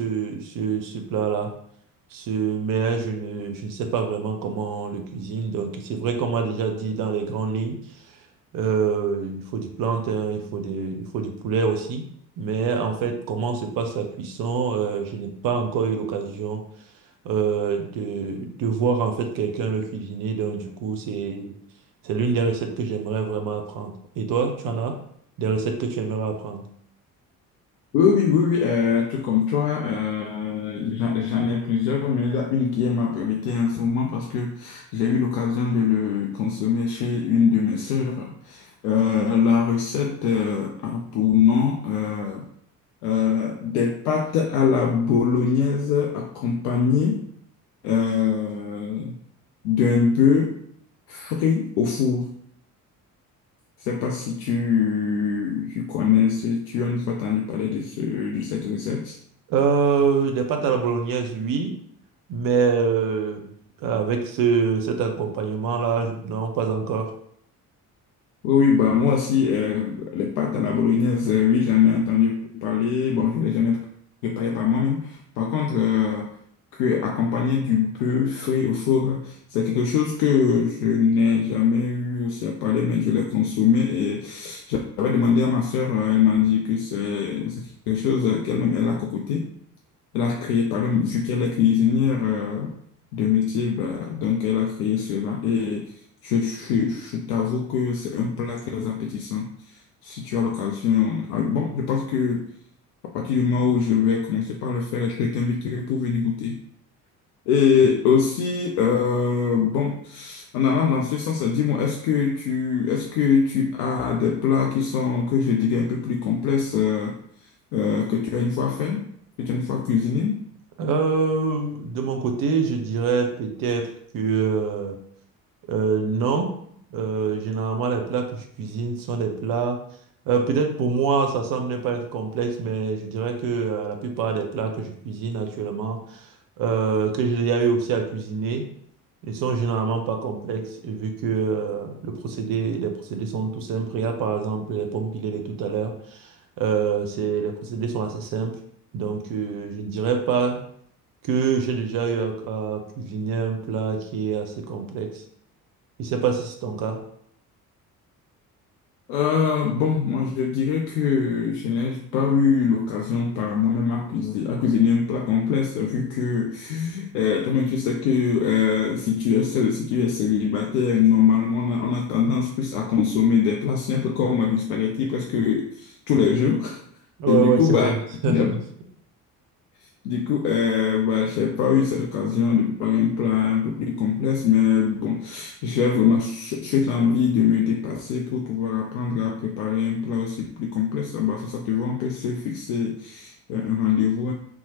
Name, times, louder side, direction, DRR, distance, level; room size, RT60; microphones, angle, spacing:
voice 1, 0.0-1.5 2.1-7.8 8.5-12.0 12.4-16.6 17.2-21.5 22.0-24.9 25.4-26.7 59.5-61.7 62.3-63.5 63.8-67.1 120.8-125.0 125.7-126.5 126.9-129.8 130.3-136.3 136.6-138.7 139.2-148.5 148.9-150.6 151.2-155.2 156.0-157.0 177.2-178.0 178.2-178.6, right 6 dB, 45° right, 5 dB, 0.6 m, -25 dB
voice 2, 27.9-42.5 43.0-47.2 47.8-49.1 49.6-50.6 51.1-52.3 53.8-59.2 68.4-73.8 74.2-76.3 76.7-89.5 90.1-92.8 93.1-95.9 96.2-102.4 103.1-106.5 107.5-117.2 117.7-119.1 119.4-120.4 159.1-176.8 177.3-177.9 178.2-178.6 180.0-194.3, left 7 dB, 60° left, 1 dB, 0.5 m, -23 dB
2.8 x 2.2 x 2.8 m, 0.67 s
figure-of-eight pair, 50°, 46 cm